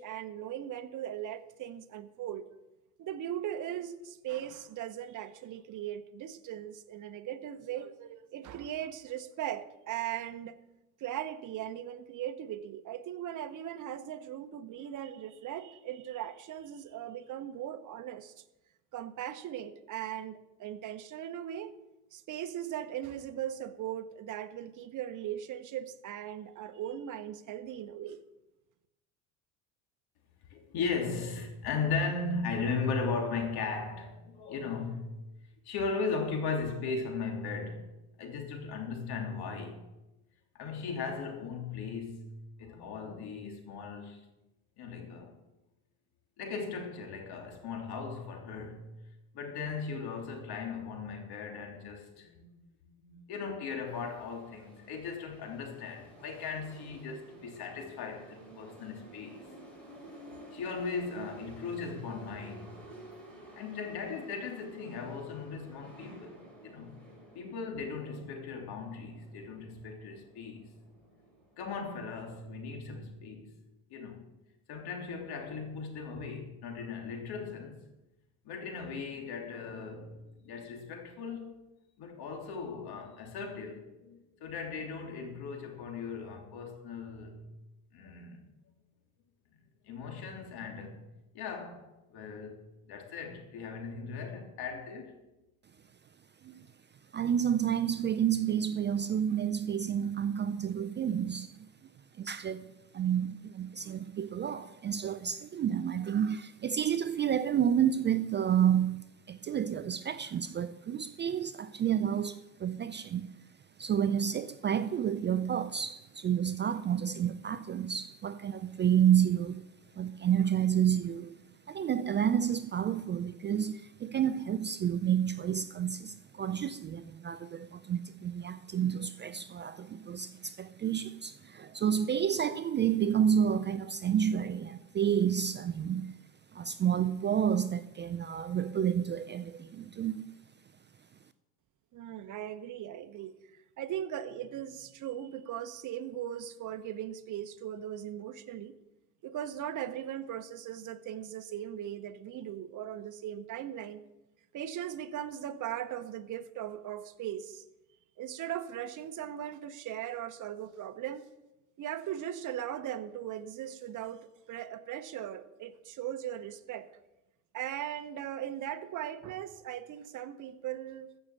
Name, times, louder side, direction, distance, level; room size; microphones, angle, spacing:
voice 1, 0.0-2.4 3.0-10.6 11.0-18.4 18.9-21.7 22.1-28.2 141.9-148.7 149.2-154.0 154.5-157.6 158.2-161.2 161.8-166.9 167.5-171.1, right 11 dB, 45° right, 1.1 m, -39 dB
voice 2, 30.5-35.1 35.6-37.9 38.2-39.9 40.5-44.2 44.8-45.4 46.4-48.9 49.3-59.4 60.5-62.8 63.5-67.0 67.3-70.7 71.6-73.5 73.9-74.2 74.7-77.8 78.4-81.6 82.0-87.4 87.9-88.4 89.8-91.0 91.3-91.9 92.1-92.6 92.9-95.2, left 4 dB, 55° left, 3.2 m, -37 dB
sound 1, 53.8-72.5, right 2 dB, 5° left, 5.8 m, -52 dB
voice 3, 97.1-101.7 102.2-102.7 102.9-113.4 113.8-119.6 120.0-121.4 121.7-136.2 136.5-140.4, right 9 dB, 25° right, 0.4 m, -30 dB
14.5 x 6.6 x 7.3 m
supercardioid pair, 95°, 44 cm